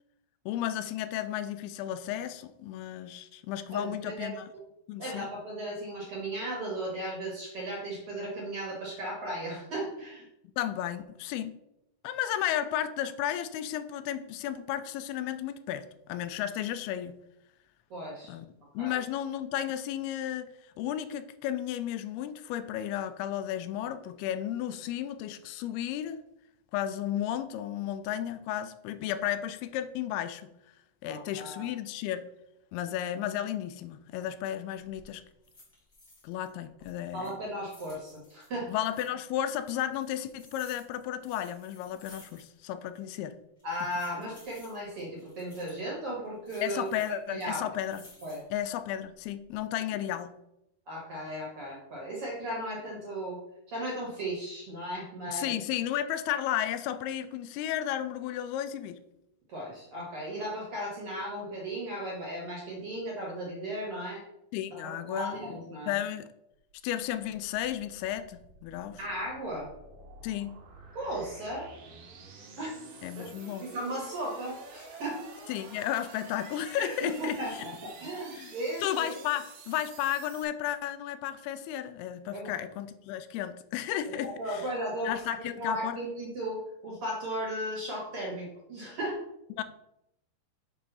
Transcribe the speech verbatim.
Umas assim até de mais difícil acesso, mas, mas que vale Olha, se muito a calhar pena é, dá conhecer. para fazer assim umas caminhadas ou até às vezes se calhar tens que fazer a caminhada para chegar à praia. Também, sim. Ah, mas a maior parte das praias tem sempre, tem sempre o parque de estacionamento muito perto, a menos que já esteja cheio. Pois, ok. Mas não, não tenho assim. eh, A única que caminhei mesmo muito foi para ir a Cala dez Moro, porque é no cimo, tens que subir, quase um monte, uma montanha, quase, e a praia depois fica embaixo. É, tens que subir e descer. Mas é, mas é lindíssima. É das praias mais bonitas que, que lá tem. Vale a É- pena o esforço. vale a pena o esforço, apesar de não ter sítio para, para pôr a toalha, mas vale a pena o esforço, só para conhecer. Ah, mas porquê é que não dá sítio? Porque tem muita gente ou porque É só pedra, é só calhar? pedra. Pois. É só pedra, sim. Não tem areal. Ok, ok. Pois. Isso é que já não é tanto, já não é tão fixe, não é? Sim, Mas, sim, não é para estar lá, é só para ir conhecer, dar um mergulho ou dois e vir. pois, ok. E dá para ficar assim na água um bocadinho, a água é é mais quentinha, estavas a dizer, não é? Sim, Dá a para ficar água lá dentro, não é? já esteve sempre vinte e seis, vinte e sete A graus. água? Sim, Poça! é mesmo Isso é bom. uma sopa! Sim, é um espetáculo. Tu vais Isso, para, vais para a água, não é para, não é para arrefecer, é para ficar, é quando estiveres quente. pois já estou a Já está perceber que quente não cá há fora. aqui muito o fator eh, choque térmico.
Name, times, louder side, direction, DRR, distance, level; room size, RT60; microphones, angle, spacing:
voice 1, 0.5-4.4 4.9-5.3 10.6-11.5 12.0-17.1 18.3-18.5 18.7-20.5 20.8-26.2 26.7-30.5 31.0-32.2 32.7-35.2 36.2-37.4 38.7-43.4 46.6-48.0 48.5-50.3 55.3-59.0 64.5-65.4 65.9-66.3 66.8-69.0 70.2-70.5 73.0-73.7 75.5-77.4 78.3-78.5 78.8-84.6 85.0-86.0 89.6-89.7, left 11 dB, 90° left, 11 dB, 2.5 m, -33 dB
voice 2, 3.7-4.3 5.0-10.3 17.9-18.3 18.8-19.0 31.1-31.7 37.1-38.7 43.6-46.8 47.3-47.7 48.2-48.4 50.9-53.4 53.7-55.5 59.5-64.2 64.7-66.0 69.0-69.7 70.9-71.7 72.6-72.8 73.2-73.3 73.6-75.2 76.8-79.1 82.3-82.5 84.1-85.1 85.4-89.2, right 1 dB, 50° right, -3 dB, 1.9 m, -36 dB
sound 1, 34.8-35.1 35.4-36.5 36.8-39.1 39.5-42.7 42.9-43.0 43.6-45.8 46.4-48.6 49.1-49.6, left 2 dB, 30° left, 1.7 m, -56 dB
sound 2, 66.7-80.4, right 4 dB, 70° right, 2.5 m, -49 dB
7.3 x 3.5 x 5.5 m, 0.83 s
omnidirectional pair, 4.4 m